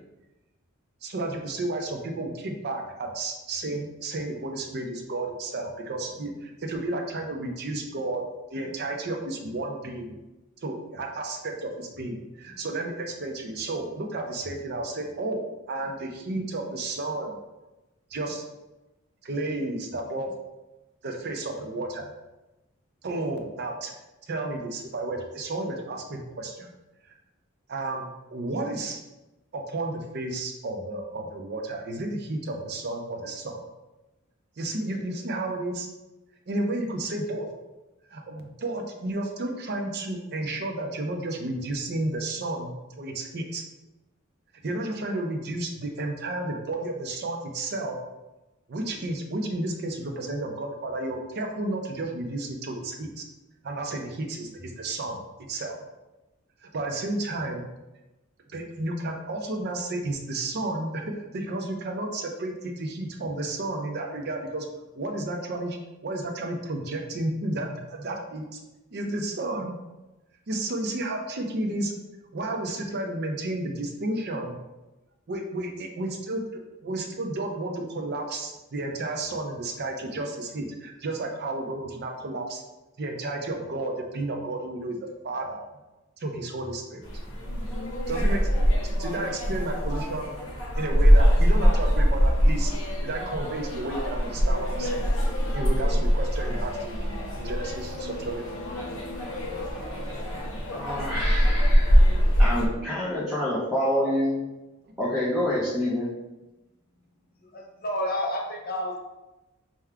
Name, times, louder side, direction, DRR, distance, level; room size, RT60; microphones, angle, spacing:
voice 1, 1.0-8.2 8.5-10.2 10.6-15.4 15.7-17.4 18.1-18.4 19.2-20.3 21.0-22.1 23.0-23.9 24.3-26.7 27.1-27.2 27.7-29.0 29.5-33.6 34.6-35.9 36.5-37.5 38.1-43.6 44.6-48.0 48.7-53.3 53.6-55.8 56.6-57.7 58.5-64.7 64.9-65.8 66.0-68.6 68.9-69.8 70.5-71.9 72.3-74.6 75.3-82.6 83.0-85.6 86.2-87.2 88.1-90.3 90.8-92.7 93.0-95.1 95.5-97.0 97.4-98.5 104.8-104.9, right 2 dB, 50° right, 3 dB, 0.6 m, -32 dB
sound 1, 87.0-102.7, equal, 75° left, 1.2 m, -23 dB
voice 2, 100.7-101.9 102.4-104.4 105.0-106.1, left 1 dB, 5° right, -8 dB, 0.7 m, -27 dB
voice 3, 107.5-109.0, left 1 dB, 45° left, 0 dB, 0.6 m, -30 dB
3.6 x 2.3 x 4.5 m, 1.0 s
head